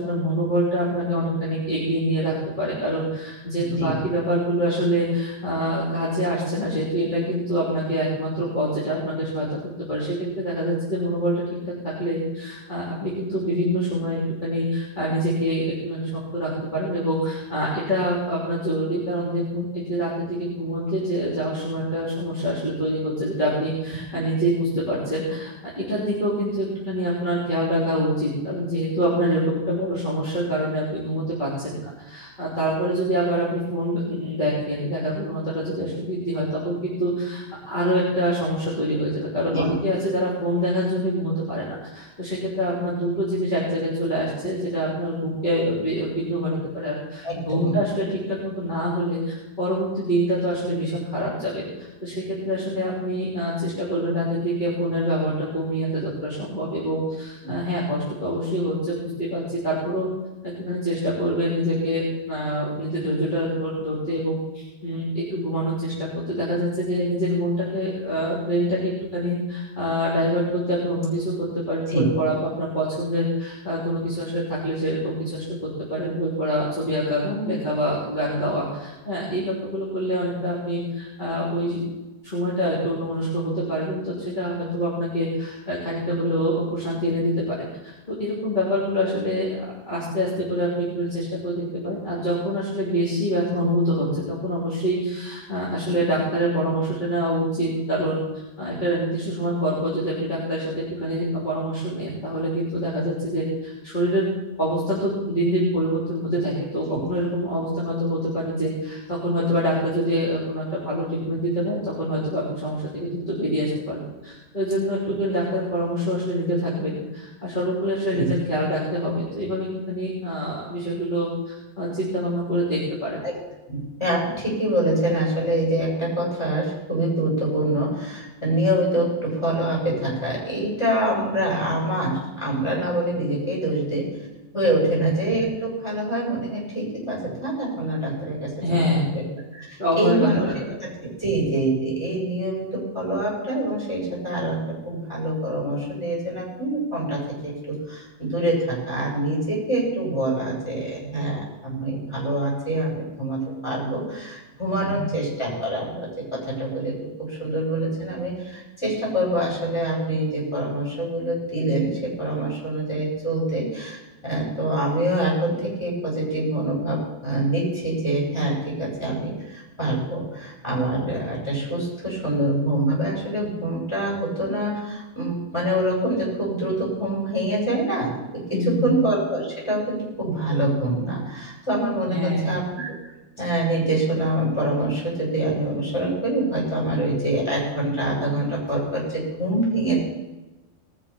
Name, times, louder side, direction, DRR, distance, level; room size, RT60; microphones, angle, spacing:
voice 1, 0.0-9.6 9.9-11.4 11.8-31.5 32.0-60.1 60.4-75.4 75.9-81.9 82.2-89.5 89.9-98.2 98.6-100.7 101.0-104.3 104.6-123.2 134.8-135.1 138.6-139.1 139.8-140.5 154.8-155.1 178.5-179.0 182.0-182.5, equal, 40° left, -7 dB, 3.6 m, -25 dB
voice 2, 3.6-3.9 24.1-24.2 39.5-39.7 47.2-47.8 57.4-57.6 71.9-72.3 91.8-91.9 106.9-107.0 118.1-118.3 123.2-123.3 123.7-134.1 134.5-139.2 139.5-182.9 183.4-190.0, right 1 dB, 25° left, -5 dB, 7.0 m, -25 dB
19.5 x 6.9 x 7.1 m, 1.1 s
omnidirectional pair, 1.2 m